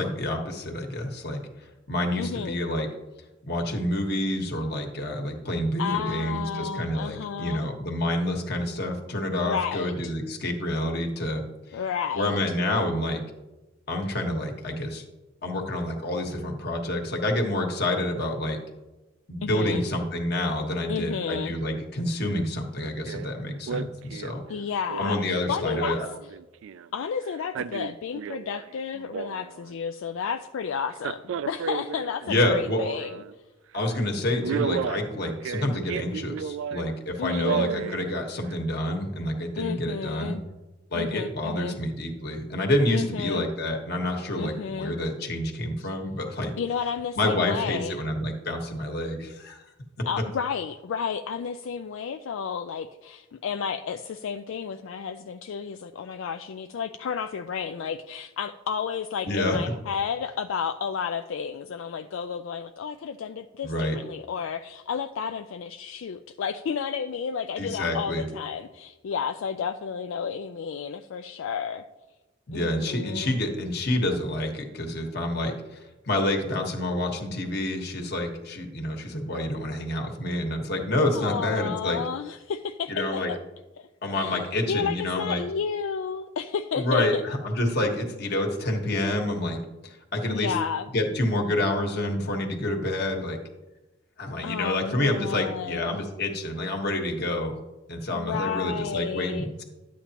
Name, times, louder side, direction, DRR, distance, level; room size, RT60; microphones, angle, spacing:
voice 1, 0.0-2.9 3.5-11.4 11.7-11.8 12.1-13.2 13.9-15.0 15.4-18.6 19.3-24.4 25.0-26.1 32.3-32.8 33.7-40.4 40.9-46.5 47.2-49.6 50.0-50.1 59.3-59.6 63.6-64.0 67.6-68.2 72.5-82.0 82.9-83.3 84.0-85.4 86.7-90.5 90.9-93.4 94.2-97.6 97.9-99.6, left 1 dB, 55° left, 2 dB, 1.3 m, -28 dB
voice 2, 2.2-2.6 5.8-7.7 9.4-9.9 11.7-12.4 19.4-19.8 20.9-21.6 24.5-26.0 26.9-33.2 37.2-38.2 39.6-40.4 40.9-41.8 42.9-43.4 44.4-44.9 45.8-45.9 46.6-48.0 50.1-71.8 72.5-73.4 81.1-83.4 83.8-87.2 90.3-90.9 94.4-96.0 98.1-99.5, left 6 dB, 80° left, 7 dB, 0.3 m, -32 dB
Male speech man speaking, 22.2-22.5 22.8-23.3 23.7-26.9 27.3-28.7 28.9-29.8 30.9-33.3 33.8-34.0 34.4-36.8 37.3-38.0 38.5-38.6, right 7 dB, 80° right, 0.3 m, -33 dB
11.5 x 8.4 x 2.9 m, 1.1 s
head